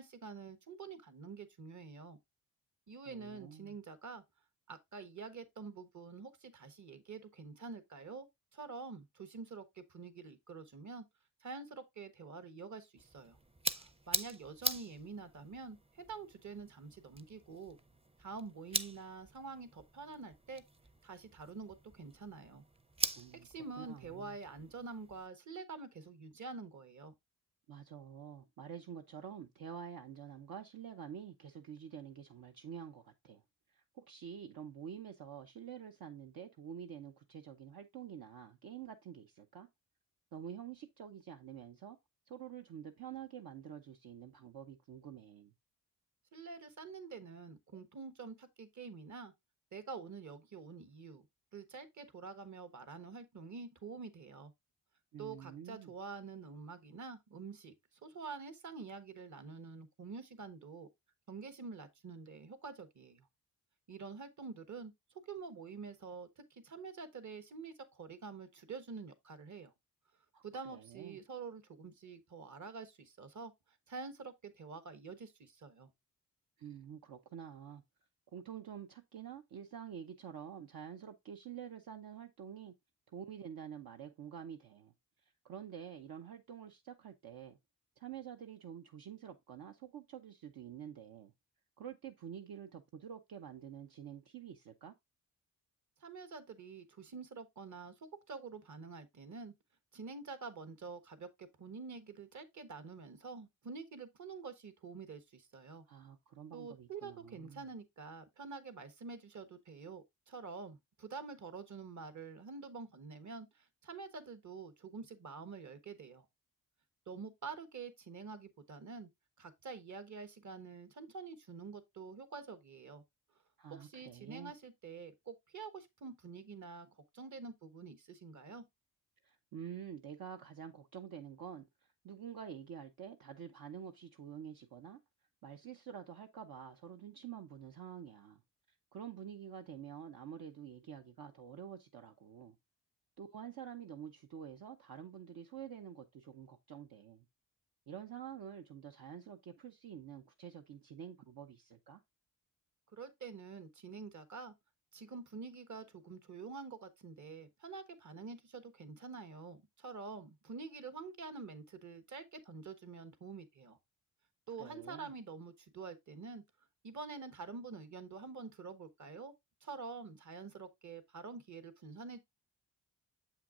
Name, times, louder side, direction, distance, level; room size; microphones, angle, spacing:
voice 1, 0.0-2.2 2.9-4.2 4.7-8.3 8.5-11.0 11.4-13.4 13.7-17.8 18.2-20.6 21.0-22.6 23.4-27.1 46.3-49.3 49.7-51.2 51.5-54.5 55.2-57.7 58.0-60.9 61.3-63.3 63.9-64.9 65.2-69.7 70.4-73.5 73.9-75.9 96.0-99.5 99.9-105.8 106.5-116.3 117.1-119.1 119.4-123.0 123.7-128.6 152.9-154.5 154.9-163.8 164.5-166.4 166.8-169.3 169.6-172.2, right 4 dB, 50° right, 1.2 m, -47 dB
voice 2, 3.1-3.7 23.2-23.5 23.8-24.4 27.7-33.4 33.7-39.7 40.3-42.0 42.3-45.5 55.1-55.9 70.3-71.2 76.6-77.8 78.3-82.7 83.1-84.9 85.4-87.6 88.0-91.3 91.8-94.9 105.9-107.7 123.6-124.5 129.2-131.7 132.0-135.0 135.4-138.4 138.9-142.5 143.2-147.2 147.9-152.0 164.5-165.1, right 8 dB, 70° right, 0.8 m, -48 dB
sound 1, 13.0-25.3, right 2 dB, 15° right, 0.6 m, -43 dB
7.4 x 5.8 x 2.5 m
cardioid pair, 70°, 36 cm